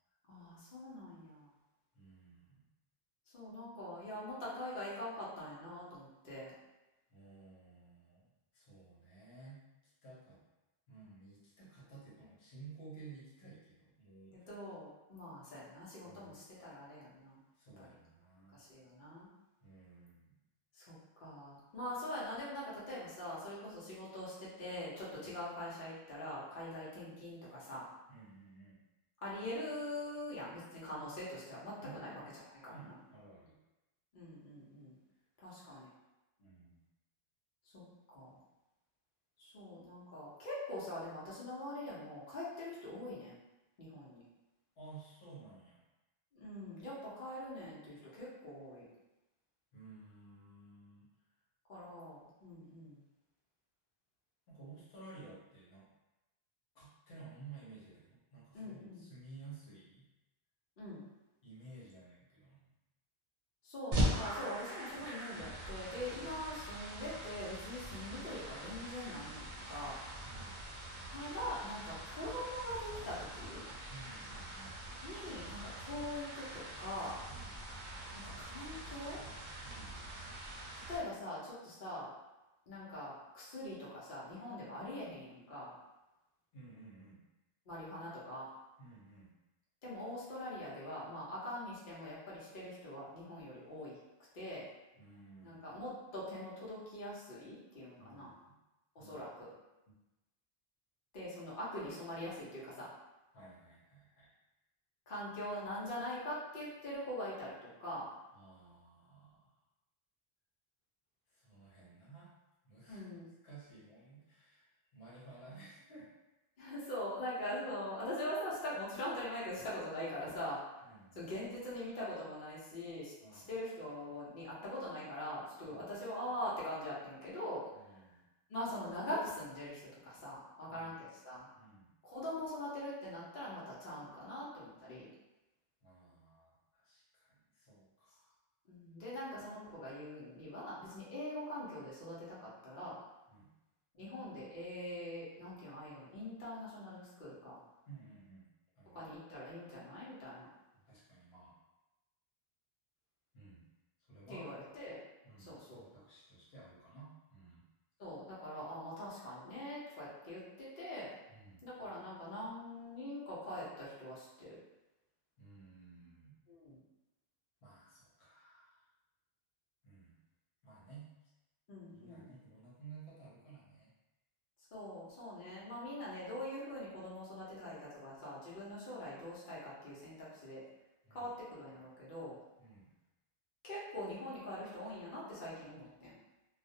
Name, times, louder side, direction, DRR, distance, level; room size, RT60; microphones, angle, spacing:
voice 1, 0.3-1.5 3.3-6.5 14.3-17.4 18.5-19.3 20.7-27.8 29.2-32.2 32.5-32.9 34.1-35.0 35.4-35.9 37.7-38.3 39.4-43.3 43.8-44.2 46.3-48.8 51.7-53.0 58.5-59.0 60.8-61.0 63.6-70.0 71.1-73.6 75.0-77.2 78.2-79.2 80.9-82.1 82.7-85.7 87.7-88.5 89.8-94.0 94.3-94.6 95.4-98.3 98.9-99.5 101.1-102.9 105.1-108.1 112.9-113.3 116.6-120.6 121.2-127.6 128.5-131.5 132.0-135.1 138.7-143.0 143.9-147.6 148.9-150.5 154.3-155.0 155.5-155.8 158.0-161.1 161.6-164.6 166.5-166.8 171.7-172.3 174.7-180.6 181.1-182.4 183.6-186.1, left 1 dB, 55° left, -7 dB, 0.8 m, -43 dB
voice 2, 1.9-2.7 7.1-10.4 10.9-14.5 16.0-16.3 17.5-18.6 19.6-20.4 25.2-25.4 28.1-28.8 31.8-32.0 32.7-33.6 35.4-35.7 36.4-36.9 44.8-45.8 49.7-51.1 54.5-55.9 56.7-60.1 61.4-62.7 66.2-66.4 70.2-70.6 73.9-74.8 77.3-77.6 79.6-80.0 86.5-87.2 88.8-89.3 95.0-95.8 98.0-98.6 99.0-99.3 103.3-104.3 108.3-109.5 111.3-112.3 112.6-113.0 113.4-116.1 120.8-121.5 123.2-123.5 125.6-125.9 127.7-128.2 130.7-130.9 131.6-131.9 135.8-138.3 143.3-143.5 147.9-148.5 148.8-149.1 150.8-151.6 153.3-153.7 154.0-154.5 155.2-157.6 161.3-161.7 165.4-166.4 167.6-168.9 169.8-170.2 170.6-171.1 171.9-173.9 181.0-181.3 182.6-182.9, right 4 dB, 85° left, -7 dB, 1.0 m, -55 dB
sound 1, 63.9-81.0, right 1 dB, 55° right, 0.7 m, -42 dB
2.3 x 2.0 x 2.6 m, 1.0 s
omnidirectional pair, 1.0 m